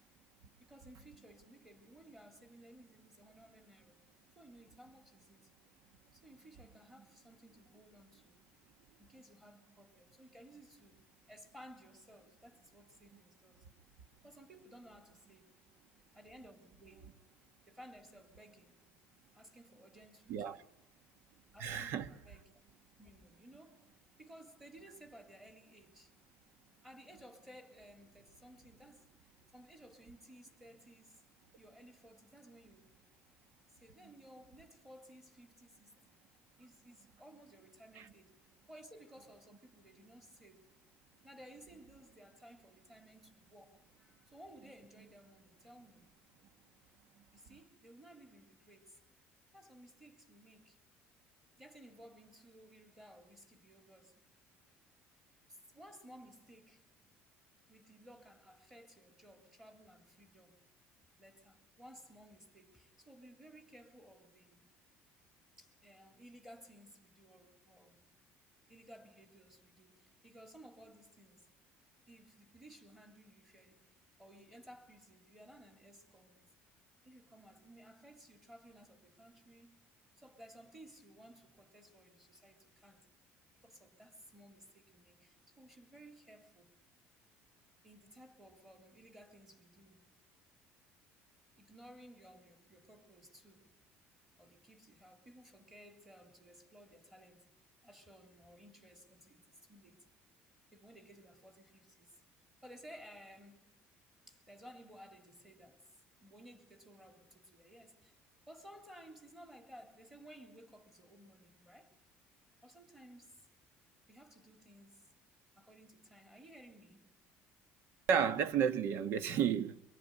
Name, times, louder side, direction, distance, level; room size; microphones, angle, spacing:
voice 1, 0.6-4.0 4.4-5.5 6.1-8.4 9.0-11.0 11.3-13.7 14.2-15.5 16.1-18.8 19.3-20.7 21.5-22.6 23.0-23.9 24.2-26.1 26.8-31.3 31.5-33.0 33.7-36.2 36.6-40.8 41.2-46.2 47.3-49.0 49.5-50.8 51.6-54.2 55.5-56.9 57.7-60.7 61.2-64.6 65.6-68.1 68.7-71.5 72.0-73.8 74.2-76.5 77.0-83.1 83.6-86.7 87.8-90.1 91.6-93.7 94.4-97.5 97.8-100.1 100.7-102.1 102.6-103.7 104.3-105.8 106.2-108.2 108.5-111.9 112.6-113.5 114.1-115.0 115.6-117.1, right 1 dB, 10° right, 3.5 m, -58 dB
voice 2, 21.6-22.0 118.1-119.8, right 8 dB, 60° right, 1.3 m, -32 dB
24.5 x 24.0 x 9.9 m
cardioid pair, 155°, 5 cm